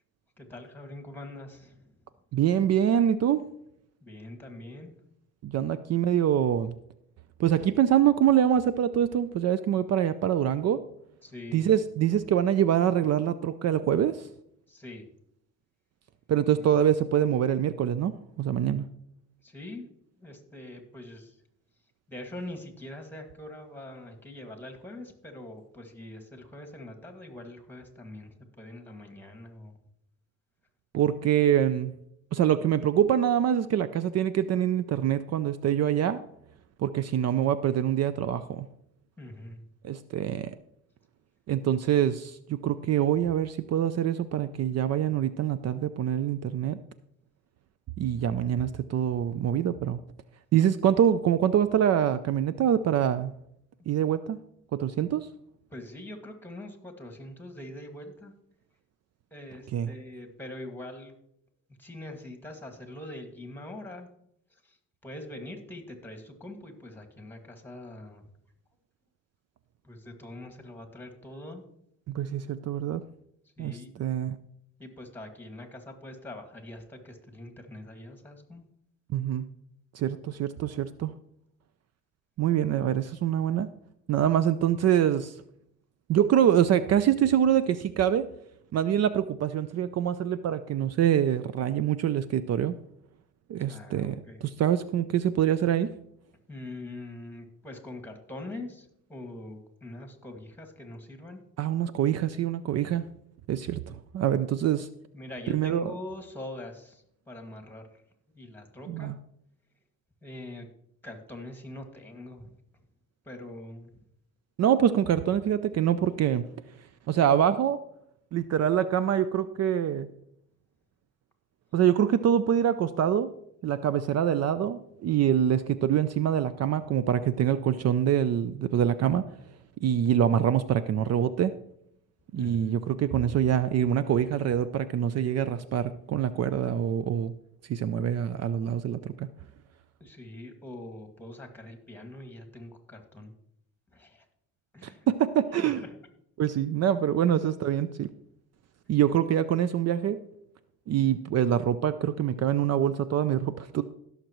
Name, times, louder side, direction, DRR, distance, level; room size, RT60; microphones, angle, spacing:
voice 1, 0.4-1.9 4.0-5.0 11.2-11.7 14.7-15.0 16.6-16.7 19.4-19.9 20.2-21.4 22.1-29.8 39.2-39.6 55.7-58.3 59.3-61.2 61.8-64.1 64.5-64.8 65.0-68.3 69.8-71.6 73.4-73.9 74.8-78.7 93.7-94.4 96.5-101.4 105.1-108.0 108.3-109.1 110.2-110.7 111.0-112.5 113.2-114.0 132.4-132.8 140.0-143.3 143.9-144.3 144.7-145.1 145.6-146.0, left 1 dB, 5° left, 4 dB, 2.1 m, -43 dB
voice 2, 2.3-3.4 5.4-6.7 7.4-10.8 11.5-14.3 16.3-18.9 30.9-31.9 32.3-36.2 36.8-38.7 39.8-40.6 41.5-46.8 48.0-50.0 50.5-53.3 53.9-54.4 54.7-55.3 59.7-59.9 72.1-73.0 73.6-74.4 79.1-79.5 79.9-81.1 82.4-83.7 84.1-85.4 86.1-88.3 88.7-92.8 93.5-95.9 101.6-103.0 103.5-104.9 105.5-105.8 108.9-109.2 114.6-116.4 117.1-117.8 118.3-120.1 121.7-123.3 123.6-129.3 129.8-131.5 132.3-137.3 137.7-139.3 144.8-145.8 146.4-148.1 148.9-150.2 150.9-153.8, right 10 dB, 55° right, 14 dB, 0.5 m, -25 dB
16.5 x 6.6 x 3.0 m, 0.73 s
cardioid pair, 90°, 30 cm